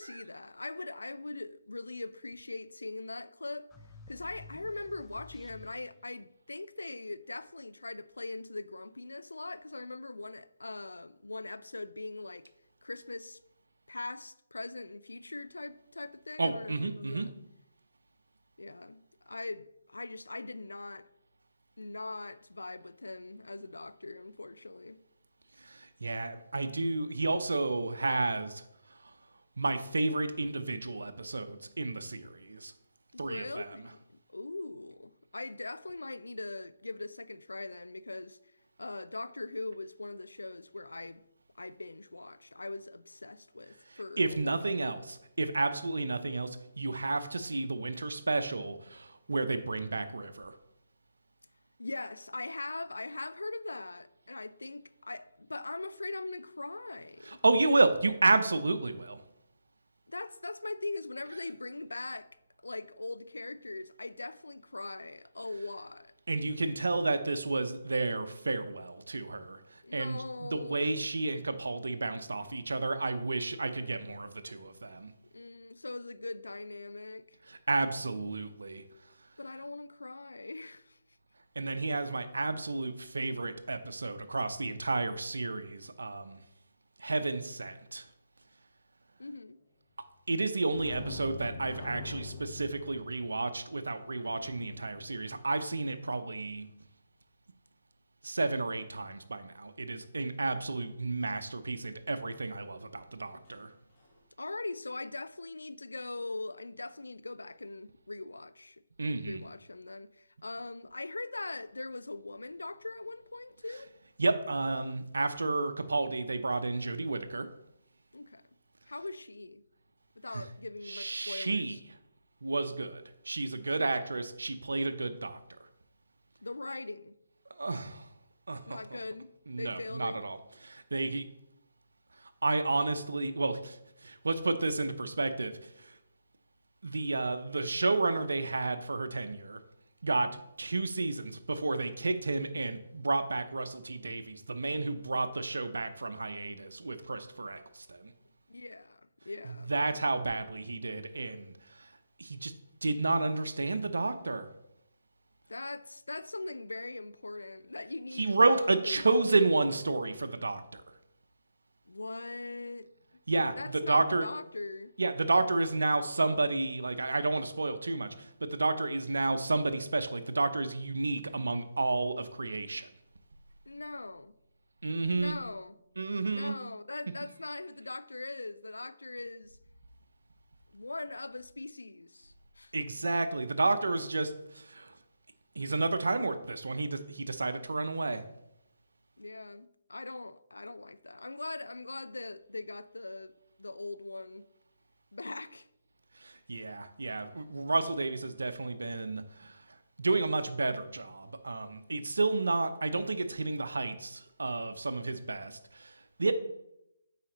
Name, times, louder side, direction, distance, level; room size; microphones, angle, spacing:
voice 1, 0.0-3.7 4.1-12.5 12.8-13.4 13.9-17.3 18.6-21.1 21.8-25.0 33.1-34.0 34.3-38.4 38.8-41.2 41.6-44.5 51.8-57.4 60.1-62.3 62.6-66.1 69.8-70.9 75.3-77.4 79.4-81.0 89.2-89.6 104.4-108.8 109.2-113.9 118.1-118.4 118.9-119.6 120.2-121.8 123.8-123.9 126.4-127.1 128.7-129.3 129.6-130.2 148.5-149.7 155.5-159.2 161.9-162.9 163.6-164.9 173.7-174.4 175.2-175.8 176.3-179.6 180.7-182.7 189.2-194.5 195.1-195.7, left 2 dB, 85° left, 0.4 m, -41 dB
sound 1, 3.7-6.0, left 5 dB, 15° left, 0.5 m, -52 dB
voice 2, 16.4-17.3 25.6-28.6 29.0-29.1 29.6-32.7 33.2-33.9 44.2-50.6 57.2-59.2 66.3-75.1 77.5-78.8 81.6-86.4 87.0-88.1 90.3-96.7 98.2-103.7 109.0-109.4 114.2-117.5 120.3-120.4 120.9-121.8 122.4-125.4 127.6-128.1 128.5-128.8 129.5-130.4 130.6-131.2 132.2-136.0 136.8-139.6 140.0-148.1 149.7-151.9 152.2-152.5 152.8-154.5 158.2-160.8 163.3-164.3 165.0-172.9 174.8-175.4 176.0-176.6 182.7-185.0 185.6-188.2 196.2-206.3, right 3 dB, 75° right, 0.7 m, -31 dB
sound 2, 90.7-96.1 103.4-103.6 104.0-104.1, left 4 dB, 30° left, 2.8 m, -45 dB
8.2 x 5.1 x 3.9 m
figure-of-eight pair, 145°, 0 cm